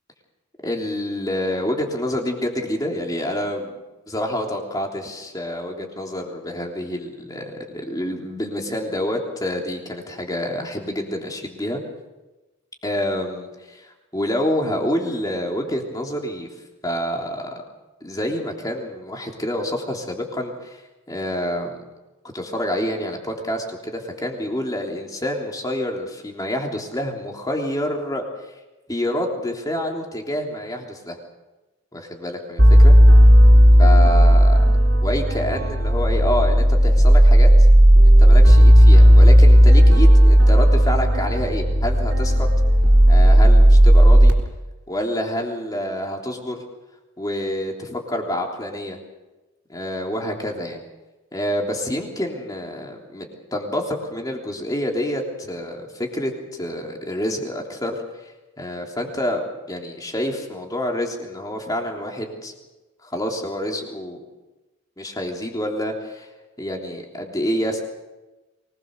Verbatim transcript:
ال- وجهة النظر دي بجد جديدة، يعني أنا بصراحة ما توقعتش آه، وجهة نظر بهذه ال- ال- بالمثال دوت. آه، دي كانت حاجة أحب جدا أشيد بيها. آم، ولو هقول آه، وجهة نظري، ف زي ما كان واحد كده وصفها سابقا. آم، كنت بتفرج عليه يعني على بودكاست وكده، فكان بيقول الإنسان مسير فيما يحدث له، مخير في رد فعله تجاه ما يحدث له. واخد بالك من الفكرة؟ ف وأي كأن اللي هو ايه اه ان انت بتحصل لك حاجات انت مالكش ايد فيها، ولكن انت ليك ايد، انت رد فعلك عليها ايه؟ هل هتسخط؟ آه، هل مش تبقى راضي؟ ولا هل آه، هتصبر وتفكر بعقلانية؟ آه، وهكذا يعني. آه، بس يمكن آه، م- تنبثق من الجزئية ديت آه، فكرة آه، الرزق أكثر. آه، فأنت يعني شايف موضوع الرزق إن هو فعلا الواحد خلاص هو رزقه مش هيزيد، ولا يعني قد إيه يسعى؟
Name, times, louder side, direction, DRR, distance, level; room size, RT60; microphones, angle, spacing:
voice 1, 0.6-3.8 4.1-11.8 12.8-16.5 16.8-17.6 18.0-20.8 21.1-21.8 22.3-28.2 28.9-31.2 31.9-33.0 33.8-34.6 35.0-37.5 38.0-42.5 43.1-44.3 44.9-46.6 47.2-49.0 49.7-50.8 51.3-62.5 63.0-64.2 65.0-66.3 66.6-67.8, left 1 dB, 15° left, 1 dB, 3.3 m, -27 dB
sound 1, 32.6-44.3, equal, 50° right, 3.9 m, -12 dB
24.0 x 20.0 x 6.8 m, 1.1 s
head